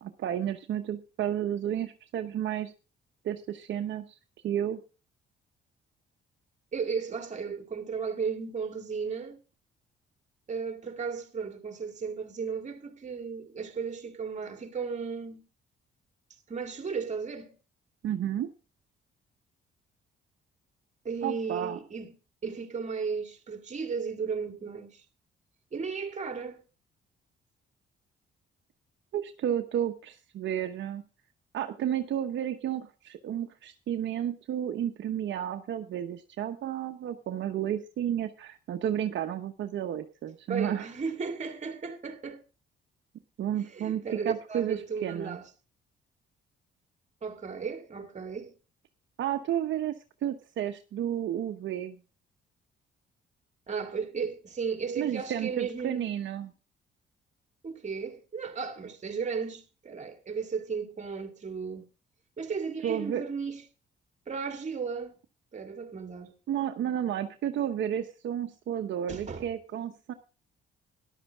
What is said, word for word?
Ah pá, ainda por cima tu por causa das unhas percebes mais destas cenas que eu. Eu, eu, lá está, eu como trabalho mesmo com resina, eh, por acaso, pronto, aconselho sempre a resina U V porque as coisas ficam, ma- ficam mais seguras, estás a ver? Uhum. Opa, E, e, e ficam mais protegidas e duram muito mais. E nem é cara. mas estou estou a perceber. Ah, também estou a ver aqui um, reves- um revestimento impermeável, vês, este já dava, com umas loicinhas. Não estou a brincar, não vou fazer loiças, Bem, mas vou-me vou-me espera, ficar deixa por lá ver coisas que tu me pequenas. mandaste. Ok, ok. Ah, estou a ver esse que tu disseste do U V, Ah, pois, eh, sim, este mas aqui isso é acho que é muito mesmo. pequenino. O quê? Não, ah, mas tu tens grandes. Espera aí, a ver se eu te encontro. Mas tens aqui Estou a mesmo ver. verniz para argila. Espera, vou-te mandar. Não, manda lá, é porque eu estou a ver esse um selador que é com sangue.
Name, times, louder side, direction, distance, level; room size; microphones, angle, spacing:
voice 1, 0.0-2.7 3.2-4.2 4.4-4.8 18.0-18.5 21.2-21.8 29.1-31.0 31.5-40.9 43.4-45.4 49.2-52.0 55.0-56.5 62.8-63.2 66.5-70.1, right 10 dB, 70° right, 0.9 m, -32 dB
voice 2, 6.7-9.4 10.5-15.4 16.5-17.5 21.0-22.1 22.4-25.0 25.7-26.6 40.5-42.4 43.7-45.5 47.2-48.5 53.7-56.1 57.6-61.9 62.4-63.6 64.3-65.2 65.5-66.3 69.1-69.5, right 5 dB, 35° right, 2.2 m, -35 dB
13.5 x 11.0 x 3.5 m
cardioid pair, 90°, 20 cm